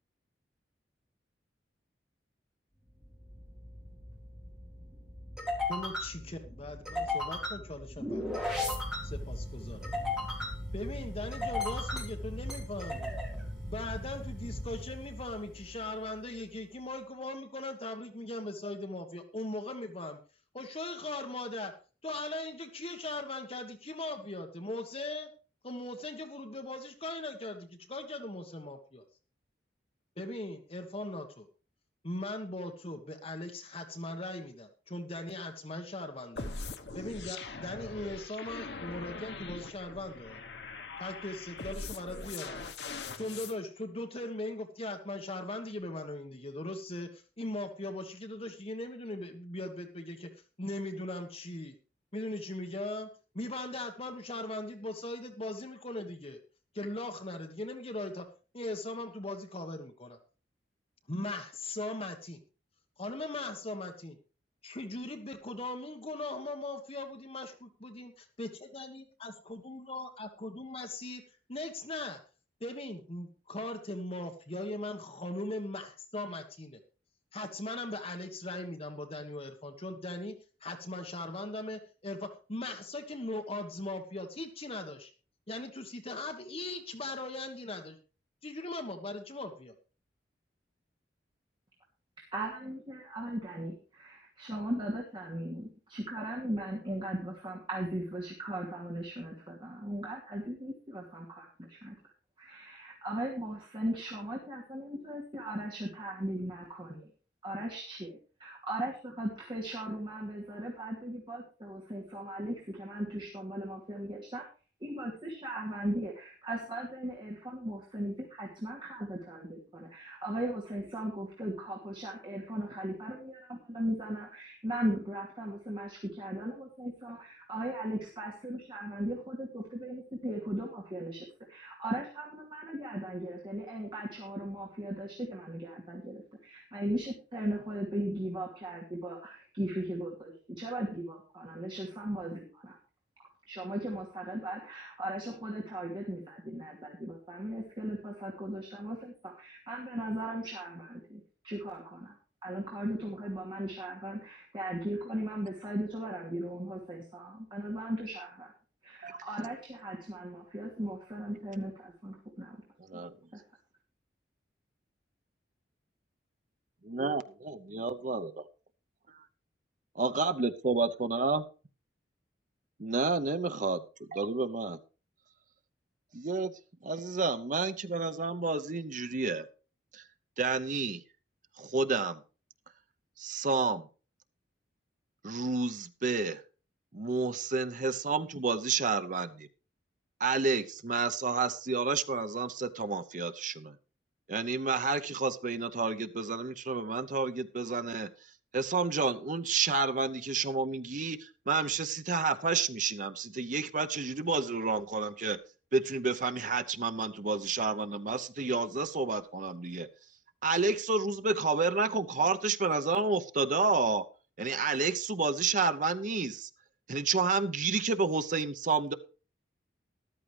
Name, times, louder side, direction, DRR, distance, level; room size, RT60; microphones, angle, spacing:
sound 1, 3.0-15.8, left 2 dB, 5° right, 4.0 m, -37 dB
voice 1, 5.7-8.4 9.0-9.9 10.7-13.1 13.7-20.2 20.5-21.7 22.0-25.3 25.6-29.0 30.2-31.5 32.0-36.6 36.9-40.4 41.0-42.6 43.1-50.3 50.6-51.7 52.1-53.1 53.3-56.4 56.7-58.3 58.5-60.2 61.1-62.4 63.0-64.2 64.6-71.2 71.5-72.2 72.6-76.8 77.3-80.3 80.6-85.1 85.5-88.0 88.4-89.7, left 2 dB, 35° left, 6 dB, 1.4 m, -39 dB
Sea sick, 36.4-43.5, left 3 dB, 70° left, 1.2 m, -42 dB
voice 2, 92.2-102.0 102.4-107.1 107.4-114.5 114.8-142.8 143.5-152.2 152.4-158.5 158.8-162.6 162.9-163.0 163.3-163.4, right 1 dB, 30° right, -2 dB, 2.7 m, -38 dB
voice 3, 166.8-168.3 170.0-171.4 172.8-174.8 176.1-179.5 179.9-180.0 180.4-181.0 181.6-182.2 183.2-183.9 185.2-186.4 186.9-189.5 190.2-193.8 194.3-198.1 198.5-205.4 205.7-209.9 210.4-214.0 214.4-216.5 216.9-218.9, right 4 dB, 45° right, 11 dB, 0.8 m, -30 dB
13.5 x 12.5 x 3.3 m, 0.35 s
head